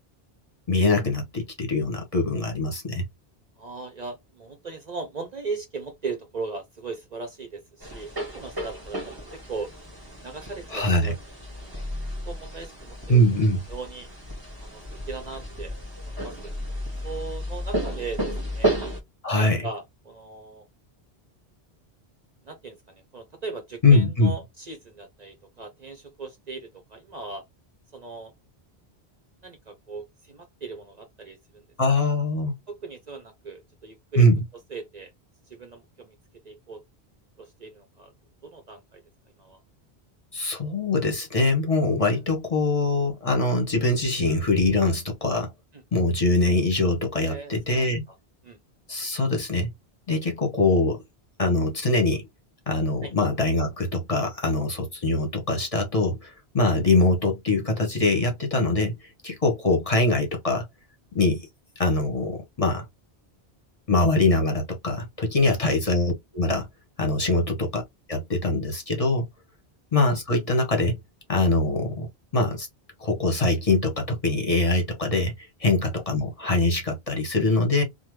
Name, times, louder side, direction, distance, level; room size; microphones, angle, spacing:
voice 1, 0.7-3.0 10.7-11.1 13.1-13.6 19.2-19.7 23.8-24.3 31.8-32.5 34.2-34.4 40.3-45.5 45.9-48.0 48.9-49.7 50.1-51.0 51.4-52.3 52.7-60.6 61.1-61.5 61.8-62.8 63.9-66.7 67.0-67.8 68.1-69.3 69.9-71.0 71.3-72.1 72.3-72.7 73.0-77.8, left 2 dB, 35° left, 0.9 m, -23 dB
voice 2, 3.6-9.7 10.2-11.2 11.6-11.8 12.2-13.4 13.7-14.1 14.6-16.5 17.0-18.7 19.3-20.7 22.4-27.4 27.9-28.3 29.4-31.6 32.7-34.3 34.7-35.1 35.5-36.2 36.4-36.8 37.4-38.1 38.4-39.0 39.4-39.6 47.2-47.9 48.4-48.6 53.0-53.1 65.5-65.6 67.2-67.3, right 4 dB, 45° right, 0.7 m, -38 dB
sound 1, 7.8-19.0, right 1 dB, 20° right, 1.5 m, -33 dB
3.4 x 2.1 x 3.0 m
omnidirectional pair, 1.1 m